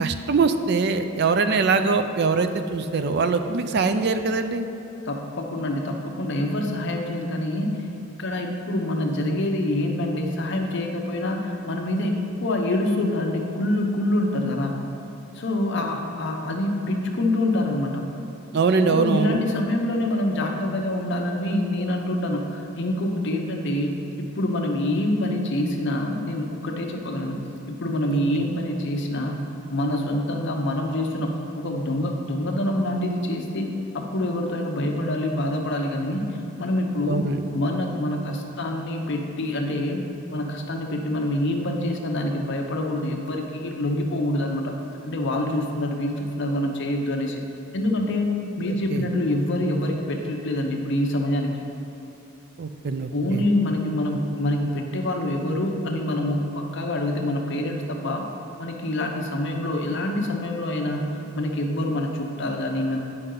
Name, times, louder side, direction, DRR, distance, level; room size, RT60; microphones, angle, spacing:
voice 1, 0.0-4.7 18.5-19.4 28.1-28.2 37.1-37.4 48.9-49.1 52.6-53.4, right 4 dB, 50° right, 9 dB, 0.4 m, -23 dB
voice 2, 5.1-7.7 8.2-14.8 15.3-18.1 18.9-27.4 27.7-29.4 29.7-36.3 36.6-37.2 37.5-40.0 40.3-44.7 45.0-47.4 47.7-48.3 48.6-51.7 53.1-58.2 58.6-63.0, left 1 dB, 60° left, 2 dB, 0.8 m, -26 dB
9.8 x 5.5 x 3.8 m, 2.8 s
head